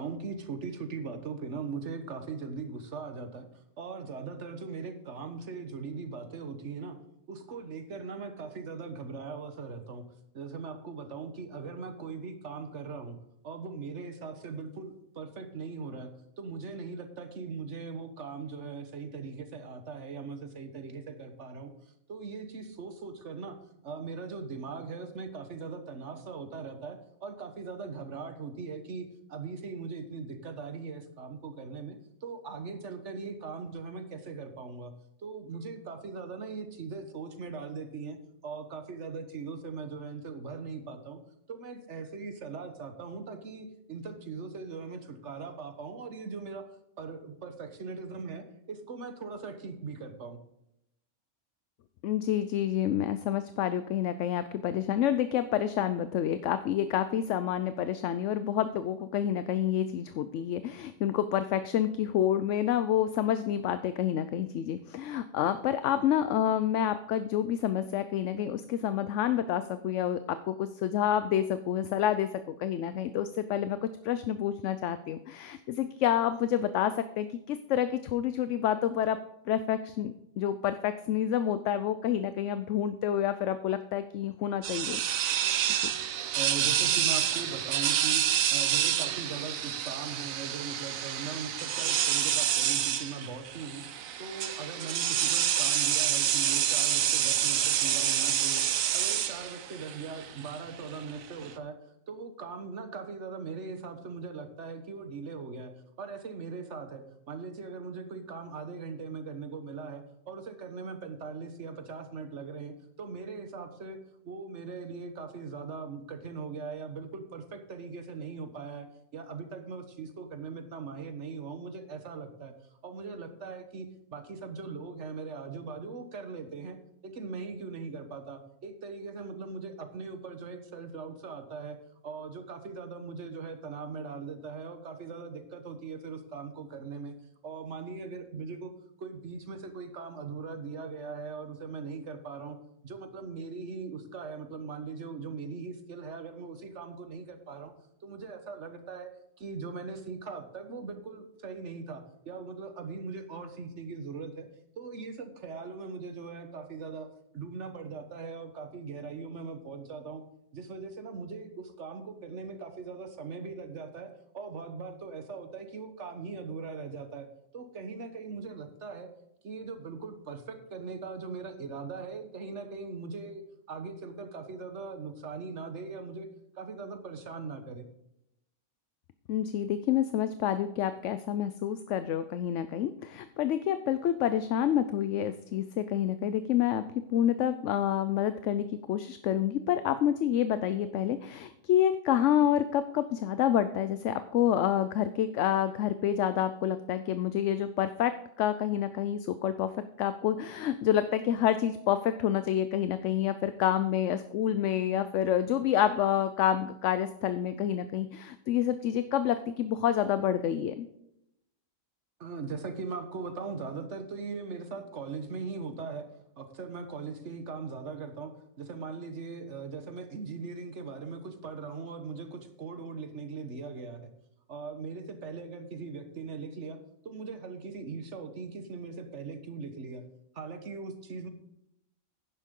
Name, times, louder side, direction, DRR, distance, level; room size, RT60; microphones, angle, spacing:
voice 1, 0.0-3.5 3.8-7.0 7.3-10.0 10.3-13.2 13.4-16.1 16.4-21.7 22.1-23.6 23.8-32.0 32.2-34.9 35.2-38.2 38.4-41.2 41.5-46.7 47.0-50.4 86.3-88.3 88.5-98.6 98.9-101.8 102.1-105.7 106.0-114.0 114.2-118.9 119.1-122.5 122.8-126.8 127.0-131.8 132.0-137.1 137.4-138.7 139.0-142.6 142.8-147.7 148.0-149.1 149.4-154.5 154.8-157.1 157.3-160.2 160.5-164.1 164.3-167.3 167.5-169.1 169.4-173.4 173.7-176.3 176.5-177.9 212.2-216.1 216.4-224.1 224.5-226.8 227.0-230.0 230.3-231.3, right 5 dB, 65° right, 7 dB, 1.5 m, -40 dB
voice 2, 52.0-79.2 79.5-85.0 179.3-186.8 187.1-199.7 200.0-210.9, left 10 dB, 70° left, 12 dB, 0.9 m, -28 dB
sound 1, 84.6-101.5, right 10 dB, 90° right, 1.1 m, -28 dB
11.0 x 9.9 x 3.7 m, 0.80 s
omnidirectional pair, 1.4 m